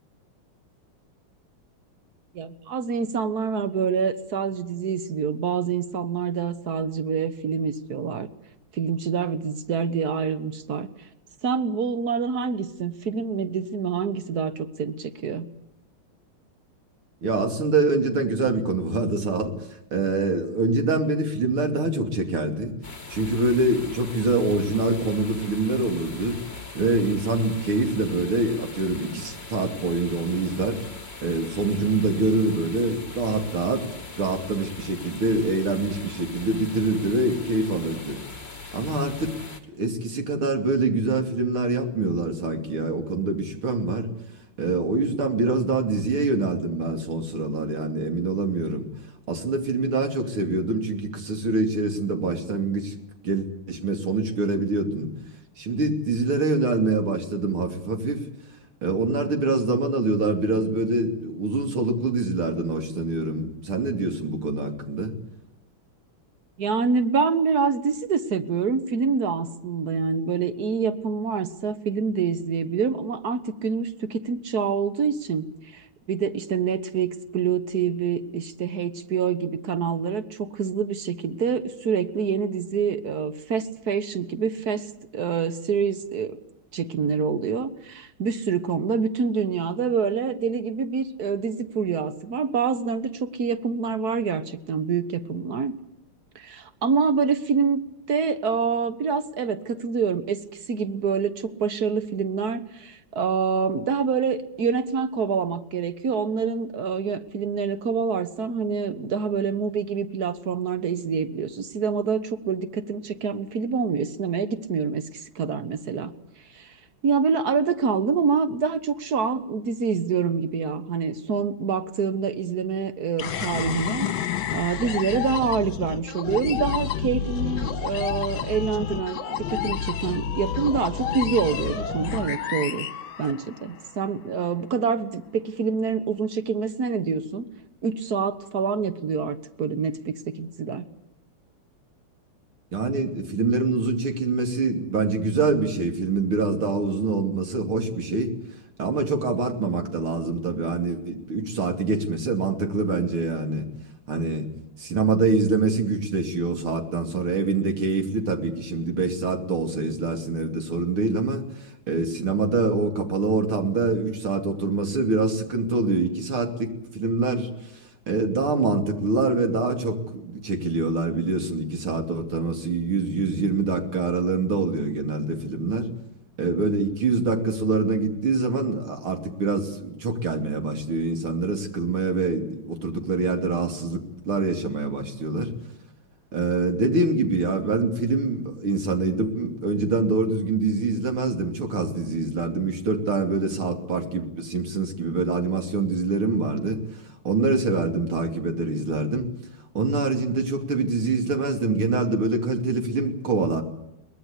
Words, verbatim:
Ya bazı insanlar var böyle sadece dizi izliyor. Bazı insanlar da sadece böyle film istiyorlar. Filmciler ve diziciler diye ayrılmışlar. Sen bunlardan hangisin? Film mi, dizi mi? Hangisi daha çok seni çekiyor? Ya aslında önceden güzel bir konu bu arada, sağ ol. Ee, önceden beni filmler daha çok çekerdi. Çünkü böyle çok güzel orijinal konulu filmler olurdu. Ve insan keyifle böyle atıyorum iki saat boyunca onu izler. Ee, sonucunu da görür böyle rahat rahat, rahatlamış bir şekilde, eğlenmiş bir şekilde bitirirdi ve keyif alırdı. Ama artık eskisi kadar böyle güzel filmler yapmıyorlar sanki ya. O konuda bir şüphem var. Ee, o yüzden biraz daha diziye yöneldim ben son sıralar, yani emin olamıyorum. Aslında filmi daha çok seviyordum çünkü kısa süre içerisinde başlangıç, gelişme, sonuç görebiliyordun. Şimdi dizilere yönelmeye başladım hafif hafif. Ee, onlar da biraz zaman alıyorlar. Biraz böyle uzun soluklu dizilerden hoşlanıyorum. Sen ne diyorsun bu konu hakkında? Yani ben biraz dizi de seviyorum. Film de aslında yani böyle iyi yapım varsa film de izleyebilirim. Ama artık günümüz tüketim çağı olduğu için bir de işte Netflix, Blue T V, işte H B O gibi kanallara çok hızlı bir şekilde sürekli yeni dizi, e, fast fashion gibi fast e, series e, çekimleri oluyor. Bir sürü konuda bütün dünyada böyle deli gibi bir e, dizi furyası var. Bazılarında çok iyi yapımlar var, gerçekten büyük yapımlar. Ama böyle filmde e, biraz evet katılıyorum. Eskisi gibi böyle çok başarılı filmler e, daha böyle yönetmen kovalamak gerekiyor. Onların e, yö- filmlerini kovalarsan hani daha böyle Mubi gibi platformlarda izleyebiliyorsun. Sinemada çok böyle dikkatimi çeken bir film olmuyor. Sinemaya gitmiyorum eskisi kadar mesela. Ya böyle arada kaldım ama daha çok şu an dizi izliyorum gibi ya. Hani son baktığımda izleme e, tarihime e, dizilere daha ağırlık vermiş oluyorum. Daha keyfimi e, eğlendiren, dikkatimi çeken yapım daha çok dizi oluyor bu konuda. Evet, doğru bence de. Sen e, bu kadar peki filmlerin uzun çekilmesine ne diyorsun? Üç saat falan yapılıyor artık böyle Netflix'teki diziler. Yani filmlerin uzun çekilmesi bence güzel bir şey. Filmin biraz daha uzun olması hoş bir şey. Ama çok abartmamak da lazım tabii. Hani üç saati geçmese mantıklı bence yani. Hani sinemada izlemesi güçleşiyor o saatten sonra. Evinde keyifli tabii ki, şimdi beş saat de olsa izlersin evde, sorun değil, ama e, sinemada o kapalı ortamda üç saat oturması biraz sıkıntı oluyor. iki saatlik filmler e, daha mantıklılar ve daha çok çekiliyorlar, biliyorsun. iki saat ortalaması yüz yüz yirmi dakika aralığında oluyor genelde filmler. E, Böyle iki yüz dakika sularına gittiği zaman artık biraz çok gelmeye başlıyor insanlara, sıkılmaya ve oturdukları yerde rahatsızlıklar yaşamaya başlıyorlar. Ee, Dediğim gibi ya, ben film insanıydım. Önceden doğru düzgün dizi izlemezdim. Çok az dizi izlerdim. Üç dört tane böyle South Park gibi, Simpsons gibi böyle animasyon dizilerim vardı. Onları severdim, takip eder izlerdim. Onun haricinde çok da bir dizi izlemezdim. Genelde böyle kaliteli film kovalardım.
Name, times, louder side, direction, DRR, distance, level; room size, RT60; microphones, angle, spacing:
voice 1, 2.3-8.3 8.7-10.9 11.4-15.5 66.6-75.4 75.7-84.9 85.1-86.4 86.7-95.8 96.4-97.8 98.1-100.4 100.7-115.0 115.4-116.1 116.6-116.7 117.0-124.1 124.5-132.9 133.2-137.5 137.8-140.9, right 6 dB, 50° right, 11 dB, 1.7 m, -26 dB
voice 2, 17.2-19.6 19.9-22.7 23.1-26.4 26.7-30.8 31.2-33.9 34.2-38.2 38.7-39.4 39.7-44.1 44.6-48.9 49.3-52.9 53.2-55.1 55.6-58.2 58.8-65.1 142.7-148.3 148.8-153.7 154.1-154.5 154.8-161.4 161.9-167.5 168.1-175.9 176.4-185.5 186.3-196.8 197.3-199.3 199.8-203.6, right 3 dB, 70° right, 5 dB, 3.6 m, -25 dB
sound 1, 22.8-39.6, left 4 dB, 30° left, 2.5 m, -41 dB
sound 2, 123.2-133.8, left 8 dB, 65° left, 2.1 m, -29 dB
23.0 x 19.5 x 8.3 m, 0.85 s
omnidirectional pair, 2.4 m